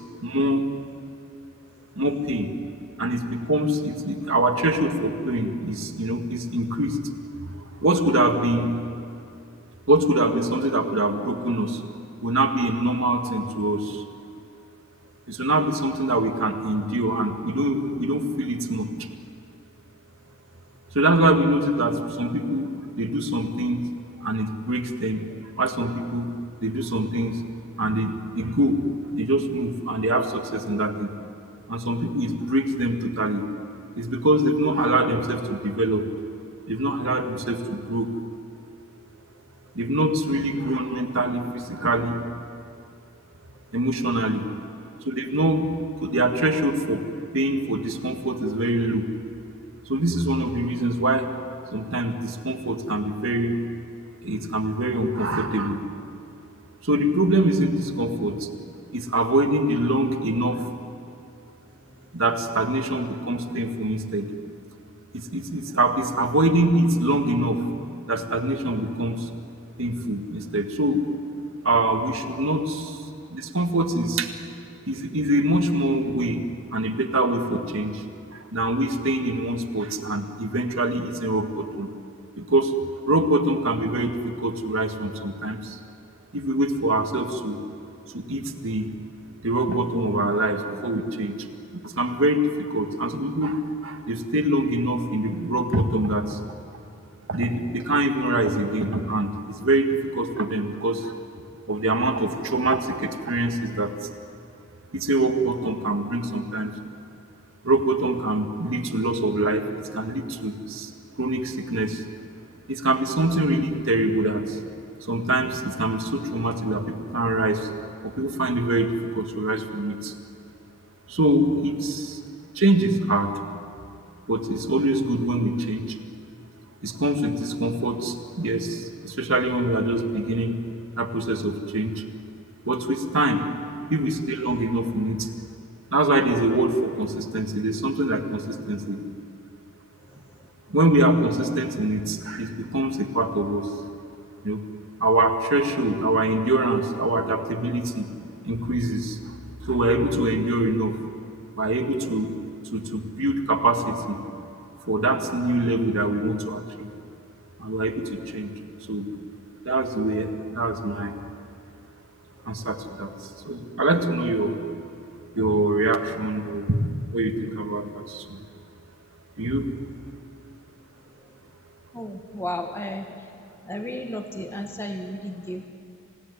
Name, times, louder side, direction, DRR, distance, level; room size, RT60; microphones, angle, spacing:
voice 1, 0.2-0.7 2.0-2.5 3.0-7.0 7.4-7.5 7.8-8.7 9.9-11.8 12.2-14.0 15.3-18.9 20.9-22.7 23.0-23.8 24.2-25.2 25.6-26.3 26.6-27.4 27.8-28.8 29.1-31.1 31.7-33.5 33.9-36.1 36.7-38.1 39.7-42.3 43.7-44.5 45.1-45.7 46.0-47.0 47.3-49.1 49.9-51.3 51.7-53.6 54.2-55.9 56.8-58.5 58.9-60.7 62.1-64.3 65.1-67.7 68.1-69.3 69.8-71.0 71.6-73.0 73.3-74.3 74.9-76.5 76.7-78.0 78.3-81.9 82.4-82.7 83.1-85.8 86.3-87.6 88.1-88.9 89.4-91.4 91.7-96.4 97.3-101.1 101.7-104.1 104.9-106.7 107.6-109.6 109.9-110.9 111.2-112.0 112.7-114.6 115.1-117.7 118.0-120.1 121.1-122.2 122.6-123.3 124.3-126.0 126.8-130.6 131.0-132.0 132.7-133.4 133.9-135.3 135.9-139.0 140.7-143.7 144.4-144.6 145.0-148.1 148.4-149.4 149.6-151.0 151.6-152.3 152.7-154.2 154.8-156.9 157.6-158.5 158.9-159.1 159.6-161.2 162.4-164.6 165.3-168.4 169.4-169.7, right 1 dB, 80° right, 6 dB, 1.9 m, -24 dB
voice 2, 140.1-140.5 171.9-173.3 173.6-175.7, left 1 dB, 10° left, 4 dB, 1.7 m, -34 dB
28.0 x 17.0 x 9.8 m, 2.5 s
head